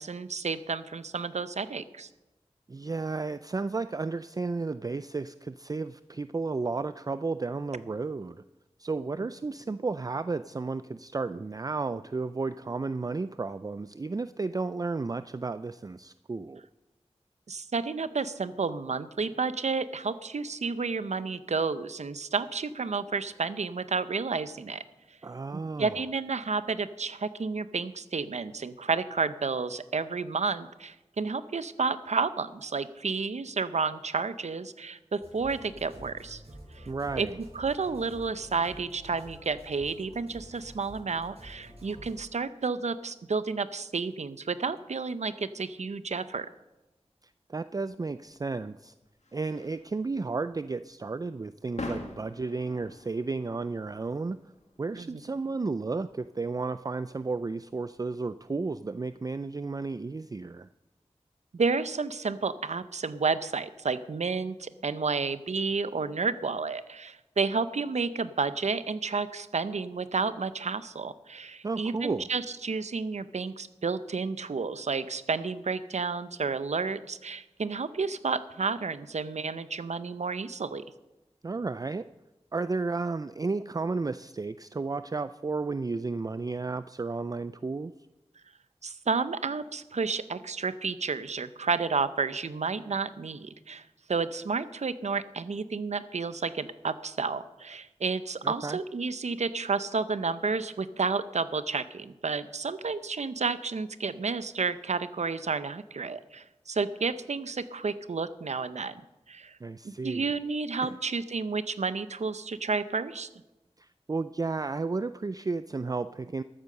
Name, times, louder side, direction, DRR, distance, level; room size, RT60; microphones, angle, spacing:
voice 1, 0.0-2.1 17.5-24.8 25.5-36.4 36.7-36.8 37.2-37.3 37.5-46.5 55.0-55.2 61.5-80.8 88.8-93.8 94.1-108.9 109.3-109.6 109.8-113.3, right 4 dB, 85° right, 14 dB, 0.6 m, -31 dB
voice 2, 2.7-8.4 8.8-16.6 25.2-26.0 36.9-37.4 47.2-48.9 49.3-54.4 54.8-60.7 71.6-72.3 81.4-82.0 82.5-87.9 98.4-98.8 109.6-110.3 110.8-111.0 113.8-116.4, right 3 dB, 35° right, 13 dB, 0.3 m, -33 dB
sound 1, 35.2-42.2, equal, 60° right, 5.7 m, -49 dB
sound 2, 47.9-59.2, left 2 dB, 90° left, 2.0 m, -47 dB
13.5 x 8.8 x 6.7 m, 1.0 s
wide cardioid pair, 65°, 11 cm